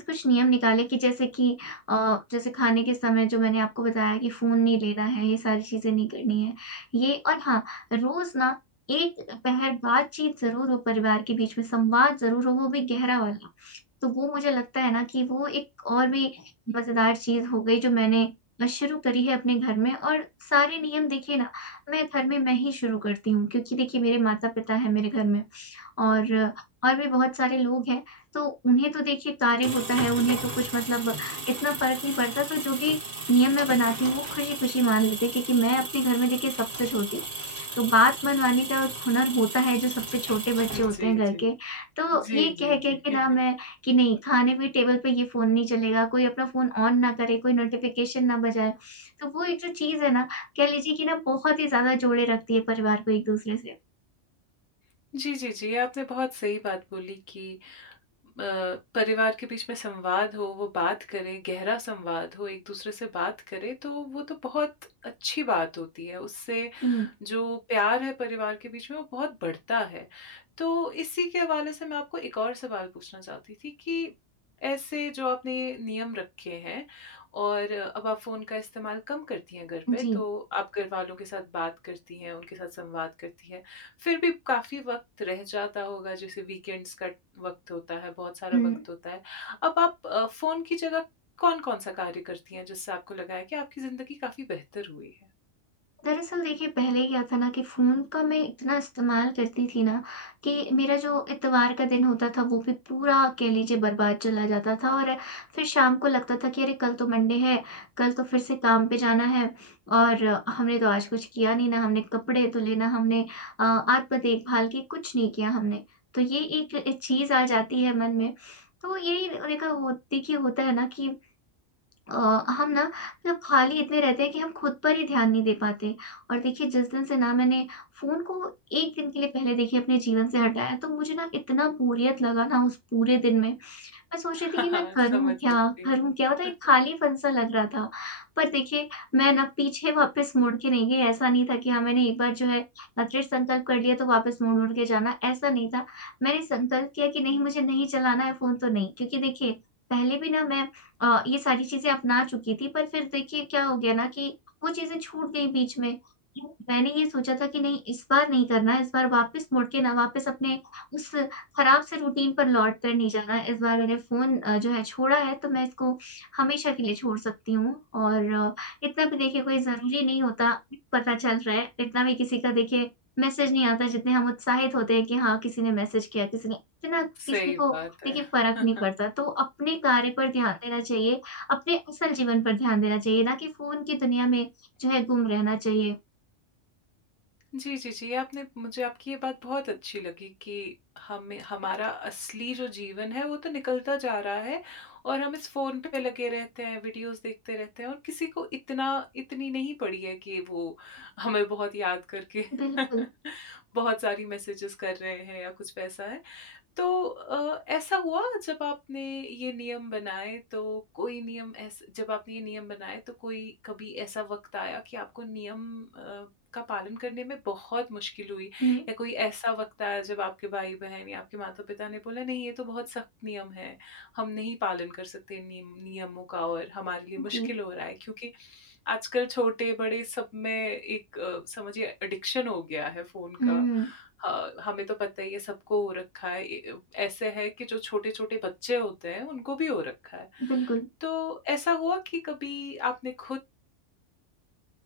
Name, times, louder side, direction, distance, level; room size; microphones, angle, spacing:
voice 1, 0.0-8.6 8.9-18.3 18.6-33.0 33.3-53.7 66.8-67.1 79.9-80.2 88.5-88.8 96.0-115.8 116.1-121.2 122.1-149.6 149.9-154.3 154.6-156.0 156.4-170.6 170.9-172.9 173.2-176.6 176.8-177.7 178.0-184.5 184.8-186.0 202.6-203.0 218.6-218.8 227.3-227.5 233.4-233.9 240.4-240.9, equal, 15° left, 0.9 m, -25 dB
sound 1, 29.4-41.2, right 2 dB, 35° right, 1.2 m, -36 dB
voice 2, 40.7-41.4 42.1-42.8 43.1-43.2 55.1-58.0 58.4-64.7 65.0-74.1 74.6-88.7 89.0-91.0 91.4-95.1 134.4-135.3 135.8-136.0 177.2-178.8 187.5-216.3 216.5-243.4, left 3 dB, 90° left, 1.6 m, -32 dB
4.6 x 3.4 x 2.8 m
omnidirectional pair, 1.3 m